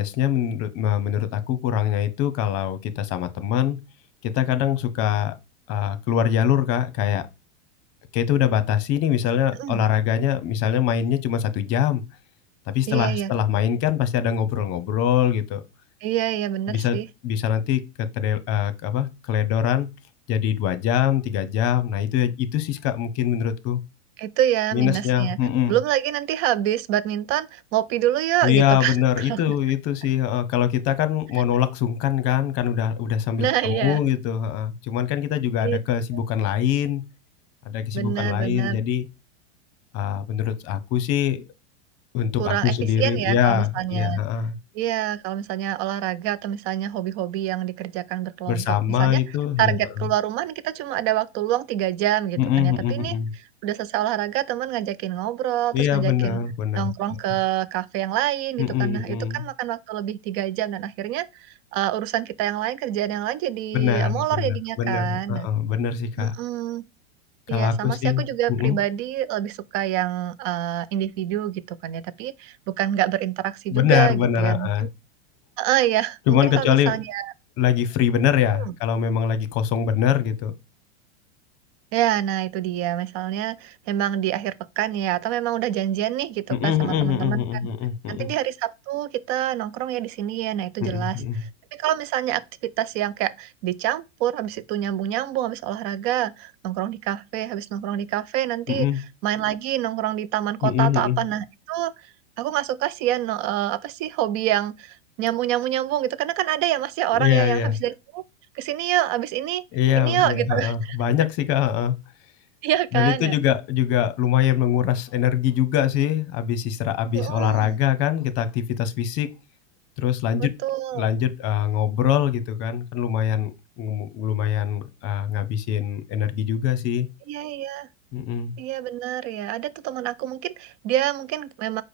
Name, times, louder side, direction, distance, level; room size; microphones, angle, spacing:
voice 1, 0.0-3.8 4.2-5.3 5.7-7.3 8.1-12.0 12.7-15.6 16.7-19.9 20.3-23.8 24.7-25.8 28.4-37.0 37.7-39.1 39.9-41.4 42.1-44.6 48.5-49.7 52.4-53.3 55.7-56.9 58.6-59.4 63.7-66.3 67.5-68.8 73.7-74.9 76.3-76.9 77.6-80.5 86.5-88.3 90.8-91.4 98.7-99.0 100.6-101.2 107.1-107.8 109.7-112.0 112.9-119.3 120.0-120.5 120.9-127.1 128.1-128.5, left 10 dB, 40° left, 0.9 m, -23 dB
voice 2, 12.9-13.3 16.0-17.1 24.2-25.4 25.7-29.4 33.4-34.0 35.6-35.8 37.9-38.8 42.4-44.2 44.7-49.2 49.6-53.2 53.6-56.4 56.7-61.3 61.7-65.5 66.2-66.8 67.5-74.9 75.6-77.3 78.5-78.6 81.9-87.4 88.1-98.9 99.2-101.9 102.4-108.2 108.5-109.6 110.0-111.0 112.6-113.3 117.1-117.8 120.4-121.1 127.3-127.9 128.6-131.8, right 13 dB, 40° right, 0.5 m, -26 dB
4.8 x 2.2 x 4.8 m
hypercardioid pair, 125°, 35 cm